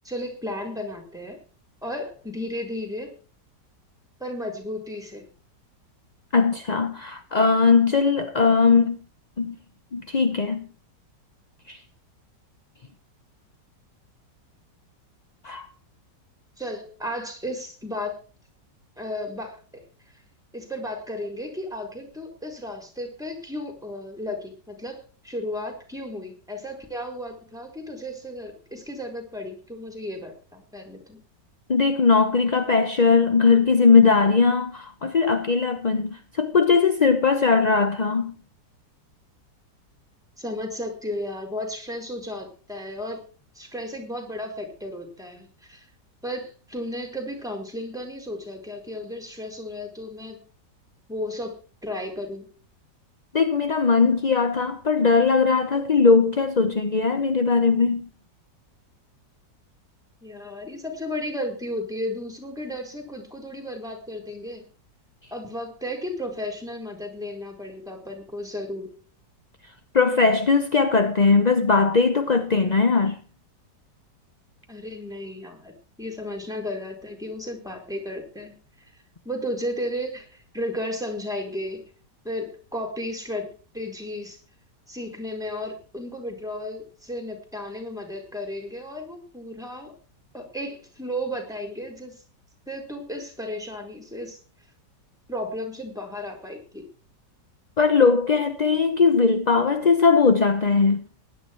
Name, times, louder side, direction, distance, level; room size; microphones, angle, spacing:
voice 1, 0.0-1.4 1.8-3.1 4.2-5.3 16.6-18.2 19.0-19.8 20.5-31.2 40.4-43.2 43.5-45.9 46.2-50.4 51.1-52.5 60.2-64.6 65.3-69.0 74.7-75.7 76.0-78.5 79.2-81.9 82.2-84.4 84.9-89.9 90.3-92.2 92.7-94.4 95.3-96.9, left 1 dB, ahead, 4.3 m, -34 dB
voice 2, 6.3-9.0 9.4-9.5 9.9-10.7 11.7-11.8 15.4-15.7 31.7-38.3 53.3-58.1 69.9-73.2 97.8-101.0, left 4 dB, 35° left, 0.7 m, -19 dB
16.5 x 11.0 x 4.6 m
omnidirectional pair, 1.9 m